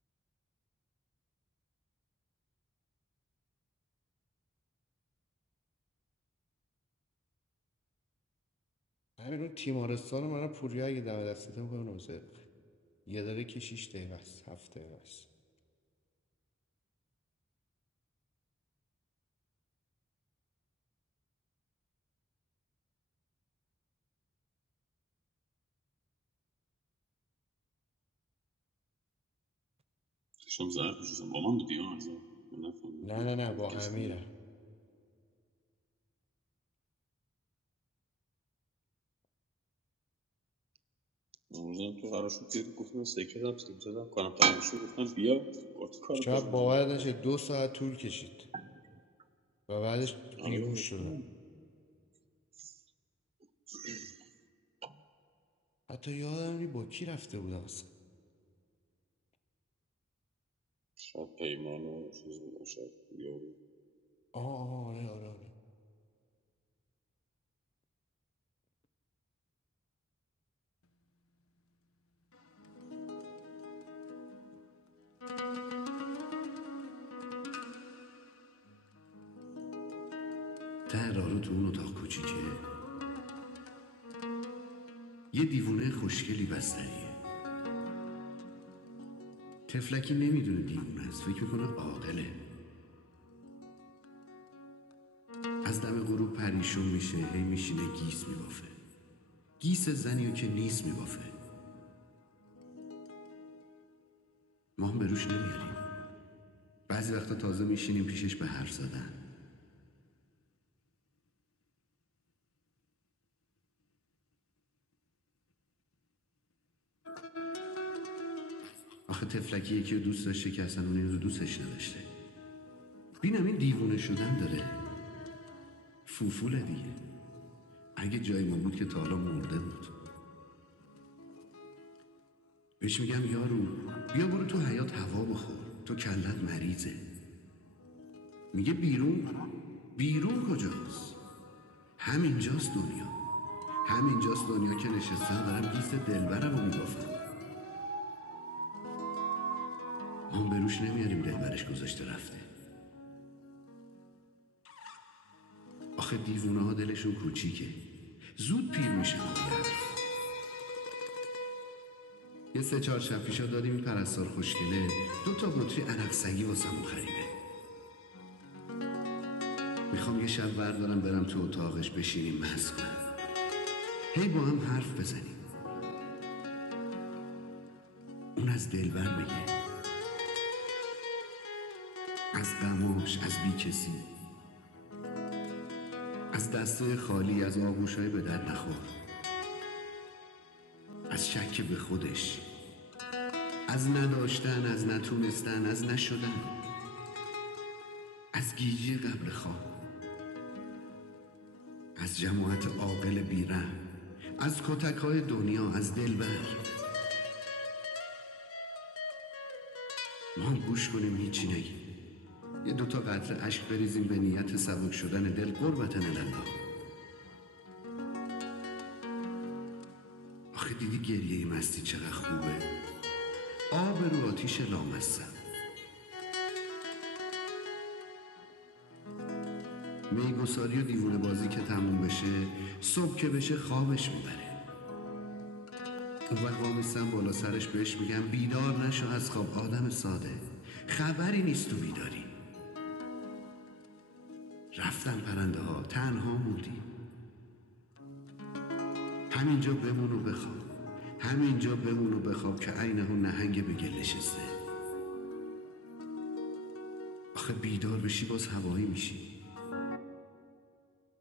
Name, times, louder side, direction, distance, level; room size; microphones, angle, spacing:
voice 1, 9.2-12.2 13.1-15.2 33.0-34.2 46.3-48.3 49.7-50.1 50.4-51.1 55.9-57.8 64.3-65.4, left 2 dB, 30° left, 0.8 m, -36 dB
voice 2, 30.5-32.2 32.5-34.2 41.5-45.5 45.8-47.1 48.5-48.7 50.4-51.2 53.7-54.1 54.8-54.9 61.0-63.5, right 4 dB, 30° right, 0.7 m, -36 dB
voice 3, 72.3-104.2 104.8-106.4 106.9-109.6 117.0-132.5 132.8-260.0, left 2 dB, 85° left, 1.4 m, -35 dB
sound 1, 142.6-151.5, right 5 dB, 45° right, 1.5 m, -39 dB
29.0 x 28.5 x 6.0 m
head